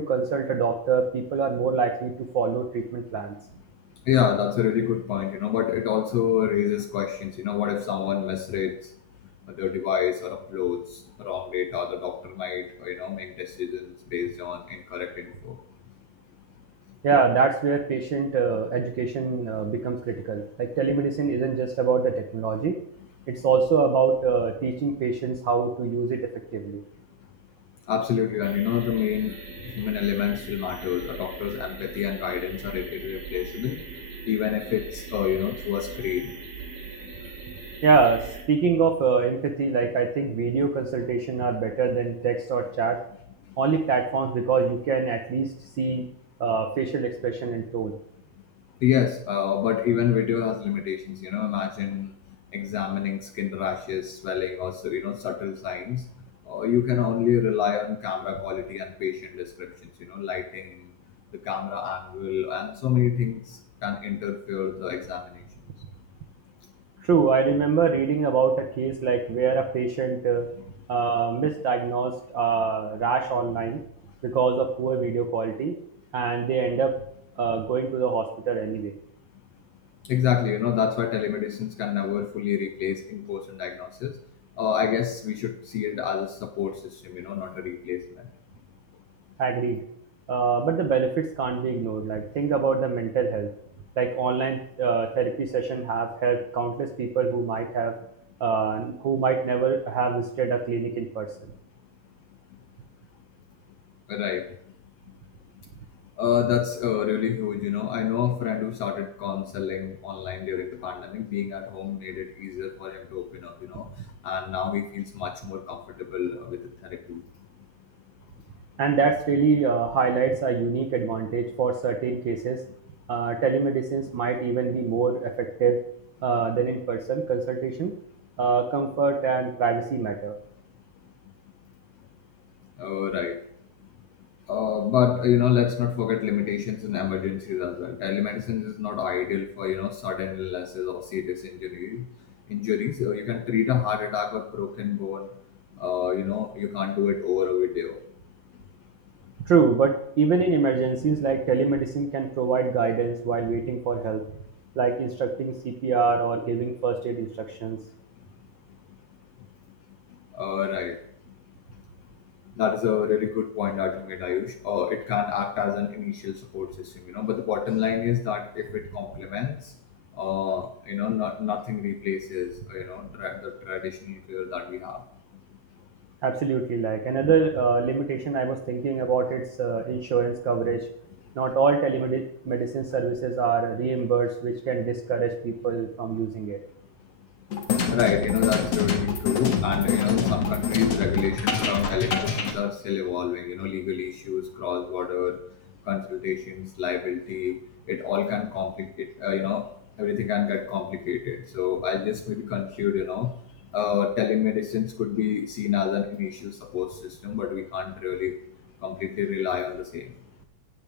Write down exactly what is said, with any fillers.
consult a doctor, people are more likely to follow treatment plans. Yeah, that's a really good point, you know, but it also raises questions. You know, what if someone misreads their device or uploads wrong data? The doctor might, you know, make decisions based on incorrect info. Yeah, that's where patient uh, education uh, becomes critical. Like telemedicine isn't just about the technology, it's also about uh, teaching patients how to use it effectively. Absolutely, and you know, the main human element still matters. The doctor's empathy and guidance are irreplaceable, even if it's, uh, you know, through a screen. Yeah, speaking of uh, empathy, like I think video consultation are better than text or chat. Only platforms because you can at least see uh, facial expression and tone. Yes, uh, but even video has limitations. You know, imagine examining skin rashes, swelling, or so, you know, subtle signs. Uh, you can only rely on camera quality and patient descriptions. You know, lighting, the camera angle, and so many things can interfere with the examinations. True, I remember reading about a case like where a patient uh, uh, misdiagnosed a rash online because of poor video quality, and they end up uh, going to the hospital anyway. Exactly, you know, that's why telemedicines can never fully replace in-person diagnosis. Uh, I guess we should see it as a support system, you know, not a replacement. Agreed. Uh, but the benefits can't be ignored. Like think about the mental health. Like online uh, therapy session have helped countless people who might have uh, who might never have visited a clinic in person. Right. Uh, that's uh, really huge, you know. I know a friend who started counseling online during the pandemic. Being at home made it easier for him to open up, you know, and now he feels much more comfortable uh, with the therapy. And that's really uh, highlights a unique advantage for certain cases. Uh, telemedicines might even be more effective uh, than in-person consultation. Uh, comfort and privacy matter. Uh, right. Uh, but you know, let's not forget limitations in emergencies as well. Telemedicine is not ideal for you know sudden illnesses or serious injury. Injuries. So you can treat a heart attack or broken bone. Uh, you know, you can't do it over a video. True, but even in emergencies, like telemedicine can provide guidance while waiting for help, like instructing C P R or giving first aid instructions. Uh, right. That is a really good point that you made, Ayush. Uh, it can act as an initial support system, you know. But the bottom line is that if it complements, uh, you know, not, nothing replaces, uh, you know, tra- the traditional care that we have. Absolutely. Like another uh, limitation I was thinking about its uh, insurance coverage. Not all telemedicine services are reimbursed, which can discourage people from using it. Right, you know, that's really true. And, you know, some countries' regulations around telemedicine are still evolving. You know, legal issues, cross-border consultations, liability, it all can complicate, uh, you know, everything can get complicated. So I'll just maybe conclude, you know, uh, telemedicines could be seen as an initial support system, but we can't really completely rely on the same.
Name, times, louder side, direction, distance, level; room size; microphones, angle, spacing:
voice 1, 0.0-3.3 17.0-22.8 23.3-26.2 26.5-26.8 37.8-43.0 43.6-46.1 46.4-47.9 67.0-70.5 70.9-73.8 74.2-75.8 76.1-76.9 77.4-79.0 89.4-89.8 90.3-93.5 94.0-98.0 98.4-101.5 118.8-122.6 123.1-125.8 126.2-127.9 128.4-130.3 149.5-154.2 154.8-157.8 176.2-180.9 181.3-186.6, right 5 dB, 90° right, 1.0 m, -25 dB
voice 2, 4.1-8.8 9.5-15.6 27.9-29.4 29.8-33.8 34.3-36.3 48.8-52.1 52.5-56.0 56.5-59.7 60.0-60.7 61.5-65.2 80.0-84.1 84.6-88.0 104.1-104.5 106.2-113.9 114.2-117.2 132.8-133.4 134.5-142.1 142.5-145.3 145.8-148.0 160.4-161.0 162.6-169.7 170.2-175.0 187.9-195.4 195.9-197.6 197.9-199.7 200.0-203.3 203.7-208.3 208.8-210.1, left 10 dB, 80° left, 1.4 m, -27 dB
sound 1, 28.4-38.4, right 4 dB, 60° right, 4.4 m, -40 dB
sound 2, 187.5-192.5, left 6 dB, 55° left, 2.6 m, -26 dB
16.5 x 9.6 x 3.5 m
omnidirectional pair, 3.6 m